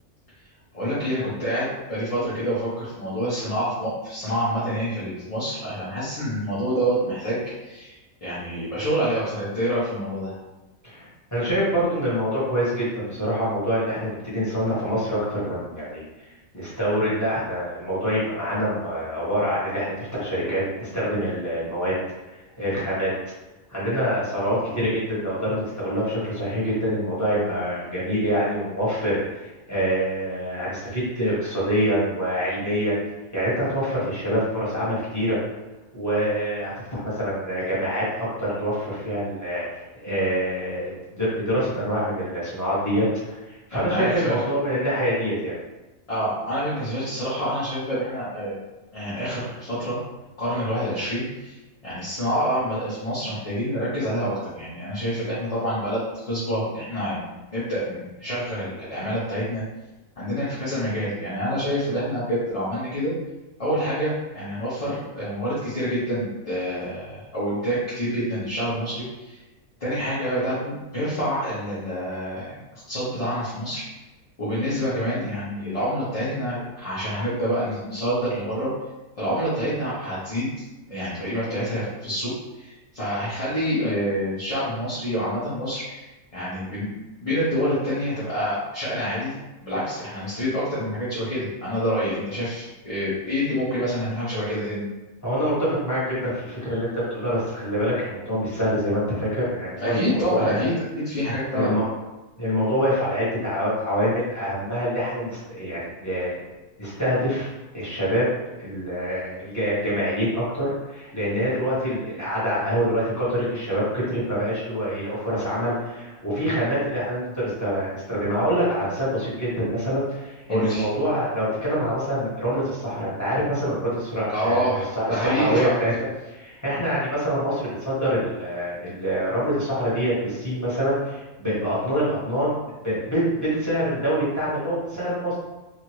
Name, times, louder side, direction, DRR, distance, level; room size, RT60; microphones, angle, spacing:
voice 1, 0.7-10.3 43.7-44.4 46.1-48.5 48.9-50.0 50.4-51.5 51.8-59.6 60.2-63.1 63.6-69.4 69.8-72.6 72.9-73.8 74.4-78.7 79.2-80.5 80.9-86.1 86.3-86.9 87.2-89.3 89.6-94.8 99.8-101.7 120.5-120.9 124.3-125.8, equal, 30° left, -11 dB, 0.7 m, -27 dB
voice 2, 10.8-16.0 16.5-22.0 22.6-23.1 23.7-29.2 29.7-33.0 33.3-35.4 35.9-45.5 95.2-100.7 101.5-101.8 102.4-106.4 106.8-107.5 107.7-108.3 108.6-125.9 126.3-132.6 132.8-135.4, equal, 15° left, -10 dB, 1.1 m, -25 dB
2.8 x 2.5 x 3.0 m, 1.1 s
omnidirectional pair, 1.4 m